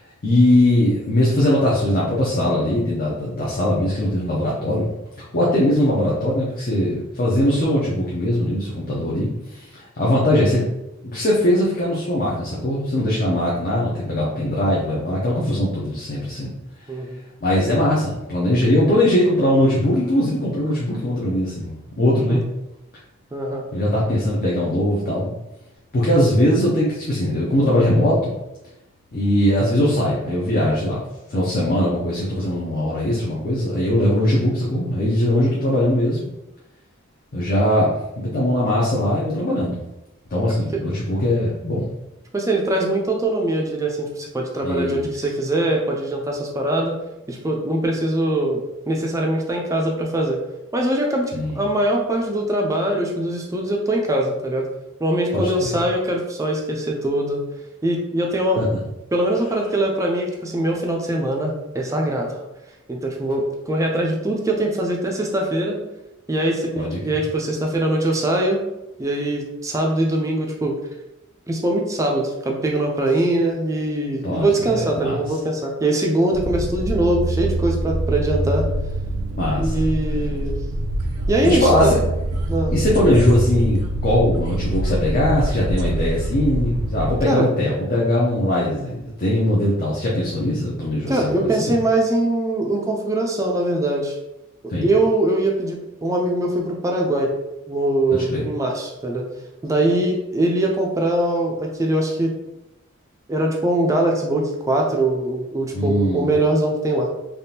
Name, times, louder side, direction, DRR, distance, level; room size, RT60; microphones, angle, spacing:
voice 1, 0.2-4.9 5.3-10.7 11.0-16.5 17.4-22.4 23.7-25.3 25.9-28.3 29.1-31.0 31.3-36.3 37.3-37.9 38.2-39.8 40.3-41.9 44.6-45.2 51.3-51.6 55.3-55.8 58.6-58.7 66.8-67.0 74.2-75.2 79.3-79.8 81.4-82.0 82.7-91.7 94.7-94.9 98.1-98.5 105.7-106.4, left 1 dB, 40° left, -6 dB, 0.5 m, -20 dB
voice 2, 16.9-17.2 22.3-22.4 23.3-23.7 36.1-36.2 40.7-40.8 42.3-46.9 47.3-48.6 48.9-50.4 50.7-54.7 55.0-57.4 57.8-58.6 59.1-62.4 62.9-65.8 66.3-68.6 69.0-70.8 71.5-78.6 79.6-80.6 81.3-81.9 82.5-82.7 87.3-87.5 91.0-94.2 94.6-97.3 97.7-99.2 99.6-102.3 103.3-107.1, right 1 dB, 15° right, 0 dB, 0.3 m, -22 dB
danish car, 76.3-87.2, right 1 dB, 85° right, 0.4 m, -25 dB
3.4 x 2.4 x 2.7 m, 0.93 s
head